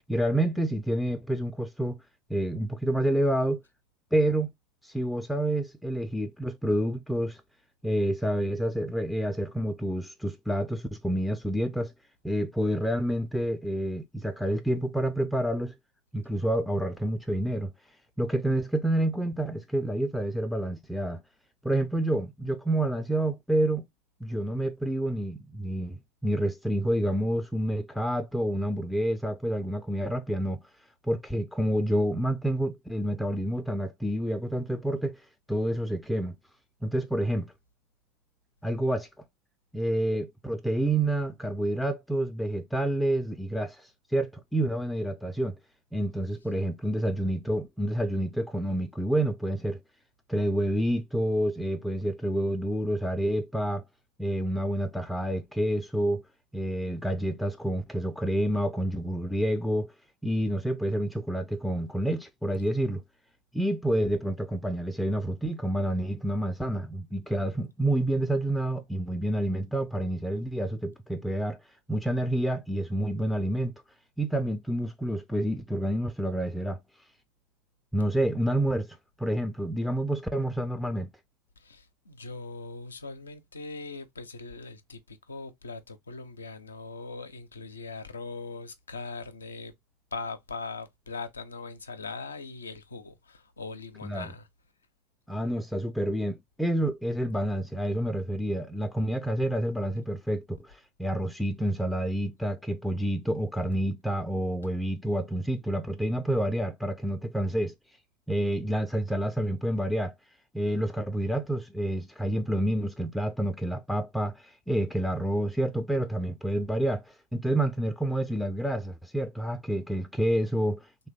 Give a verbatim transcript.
Y realmente sí tiene pues un costo eh, un poquito más elevado, pero si vos sabes elegir los productos, eh, sabes hacer, re- eh, hacer como tus, tus platos, tus comidas, tus dietas, eh, poder realmente eh, y sacar el tiempo para prepararlos, incluso a- ahorrarte mucho dinero. Lo que tenés que tener en cuenta es que la dieta debe ser balanceada. Por ejemplo, yo, yo como balanceado, pero yo no me privo ni, ni, ni restringo, digamos, un mecato o una hamburguesa, pues alguna comida rápida, no, porque como yo mantengo el metabolismo tan activo y hago tanto deporte, todo eso se quema. Entonces, por ejemplo, algo básico, eh, proteína, carbohidratos, vegetales y grasas, ¿cierto? Y una buena hidratación. Entonces, por ejemplo, un desayunito, un desayunito económico y bueno, pueden ser tres huevitos, eh, pueden ser tres huevos duros, arepa, eh, una buena tajada de queso, eh, galletas con queso crema o con yogur griego y no sé, puede ser un chocolate con, con leche, por así decirlo. Y puedes de pronto acompañarle si hay una frutica, un bananito, una manzana. Y quedas muy bien desayunado y muy bien alimentado para iniciar el día. Eso te, te puede dar mucha energía y es muy buen alimento. Y también tus músculos, pues, y tu organismo te lo agradecerá. No sé, un almuerzo, por ejemplo. Digamos vos que almorzas normalmente. Yo usualmente, pues el, el típico plato colombiano incluye arroz, carne, papa, plátano, ensalada y el jugo o Claro. limonada. Ah, no, está súper bien. Eso es el balance, a eso me refería. La comida casera es el balance perfecto. Eh, arrocito, ensaladita, que pollito o carnita o huevito o atuncito. La proteína puede variar para que no te canses. Eh, las ensaladas también pueden variar. Eh, los carbohidratos, eh, hay siempre los mismos que el plátano, que la papa, eh, que el arroz, ¿cierto? Pero también pueden variar. Entonces mantener como eso y las grasas, ¿cierto? Ah, que, que el queso.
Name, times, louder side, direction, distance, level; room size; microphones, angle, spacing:
voice 1, 0.1-2.0 2.3-3.6 4.1-4.5 4.8-7.4 7.8-11.9 12.2-15.7 16.1-17.7 18.2-21.2 21.6-23.9 24.2-30.6 31.0-35.2 35.5-36.3 36.8-37.5 38.6-39.2 39.7-45.6 45.9-49.8 50.3-53.9 54.2-56.2 56.5-59.9 60.2-63.0 63.5-71.6 71.9-73.7 74.2-76.8 77.9-81.1 94.0-94.3 95.3-107.7 108.3-110.2 110.5-121.1, right 1 dB, 5° left, 0.3 m, -28 dB
voice 2, 81.6-89.7 90.1-94.5, left 4 dB, 80° left, 0.4 m, -40 dB
3.1 x 2.2 x 3.2 m
figure-of-eight pair, 75°, 0 cm